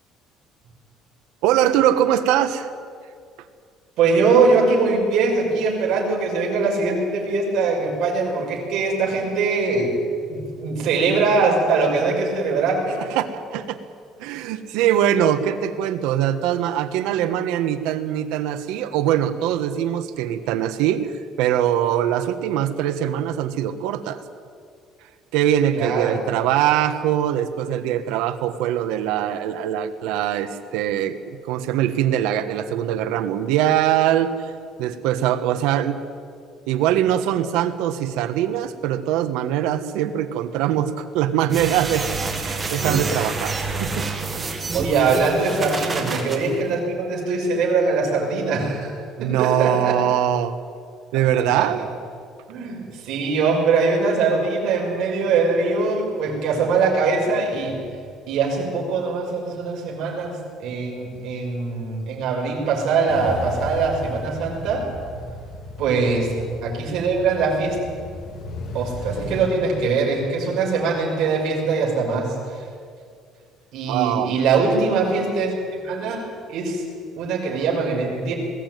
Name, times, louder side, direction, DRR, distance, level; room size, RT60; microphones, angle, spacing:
voice 1, 1.4-2.7 13.0-13.8 14.2-21.1 21.4-24.2 25.3-34.3 34.8-36.0 36.7-44.1 44.4-44.5 46.0-46.1 49.2-50.5 51.1-51.8 66.0-66.2 73.9-74.4, right 11 dB, 90° right, 9 dB, 1.3 m, -22 dB
voice 2, 4.0-9.9 10.3-12.8 25.7-26.2 44.7-50.0 51.3-51.7 52.5-57.8 58.3-60.3 60.6-64.9 65.8-66.3 66.6-67.8 68.7-72.6 73.7-76.2 76.5-76.8 77.2-78.3, right 4 dB, 55° right, -2 dB, 5.8 m, -22 dB
sound 1, 41.5-46.4, right 3 dB, 15° right, 2.0 m, -27 dB
sound 2, 63.1-69.5, left 2 dB, 45° left, 2.9 m, -35 dB
20.5 x 16.0 x 9.3 m, 2.2 s
cardioid pair, 175°, 0 cm